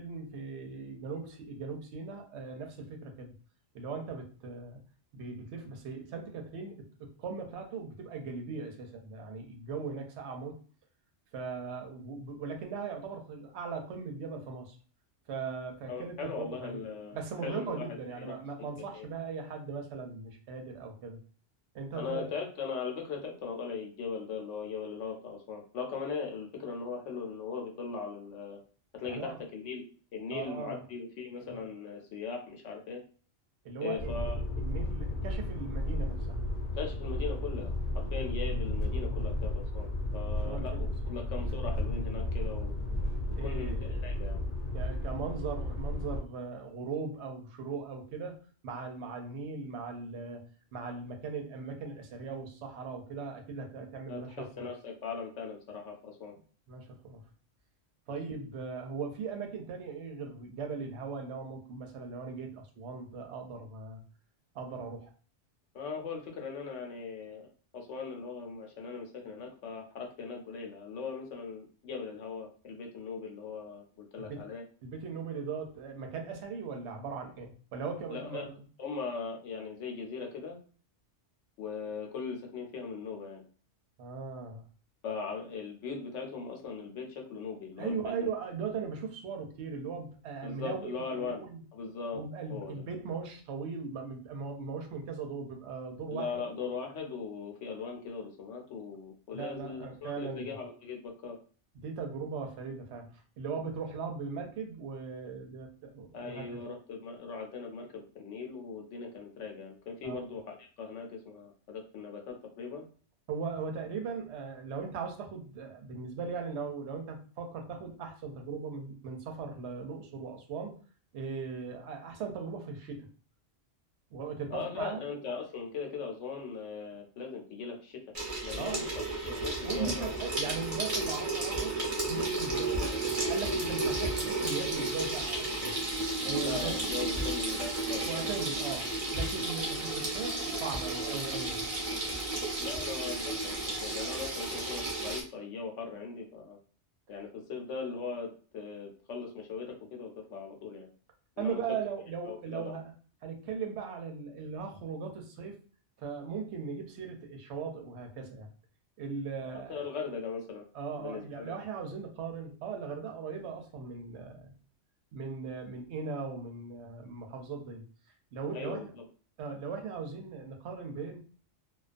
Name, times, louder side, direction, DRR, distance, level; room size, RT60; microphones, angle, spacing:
voice 1, 0.0-3.3 3.7-4.8 5.1-10.6 11.3-14.8 15.3-16.8 17.1-21.2 21.7-22.3 29.1-29.4 30.3-30.8 31.5-31.6 33.6-34.1 34.6-36.4 40.4-41.2 43.4-44.2 44.7-48.4 48.6-54.7 56.7-57.2 58.1-64.0 64.5-65.1 74.2-74.5 74.8-78.5 84.0-84.6 87.8-91.6 92.1-96.3 99.3-100.5 101.8-106.5 110.0-110.3 113.3-120.8 121.1-123.1 124.1-125.0 128.6-128.8 129.6-131.7 132.1-135.7 136.2-136.7 138.0-141.7 151.4-152.9 153.2-155.6 156.0-158.5 159.0-159.8 160.7-164.5 165.1-167.8 168.3-168.9 169.4-171.2, right 5 dB, 75° right, 3 dB, 0.9 m, -39 dB
voice 2, 15.9-18.4 18.9-19.1 21.9-28.6 28.9-29.8 30.1-33.0 33.8-34.4 36.7-42.7 43.4-44.4 54.1-56.3 65.7-67.5 67.7-74.6 78.1-78.5 78.8-80.6 81.6-83.4 85.0-88.3 90.4-91.5 91.7-92.2 92.5-92.8 96.1-101.4 106.1-112.9 124.5-128.0 128.4-130.1 136.4-138.4 142.6-146.6 147.1-150.9 151.4-151.6 152.2-152.8 159.4-160.6 161.0-161.6 168.5-169.0, left 5 dB, 85° left, 3 dB, 1.0 m, -39 dB
sound 1, 34.0-46.2, left 1 dB, 45° left, 0.7 m, -33 dB
Water tap faucet / Sink (filling or washing), 128.1-145.2, right 2 dB, 35° right, 0.7 m, -33 dB
2.3 x 2.2 x 2.4 m, 0.41 s
omnidirectional pair, 1.2 m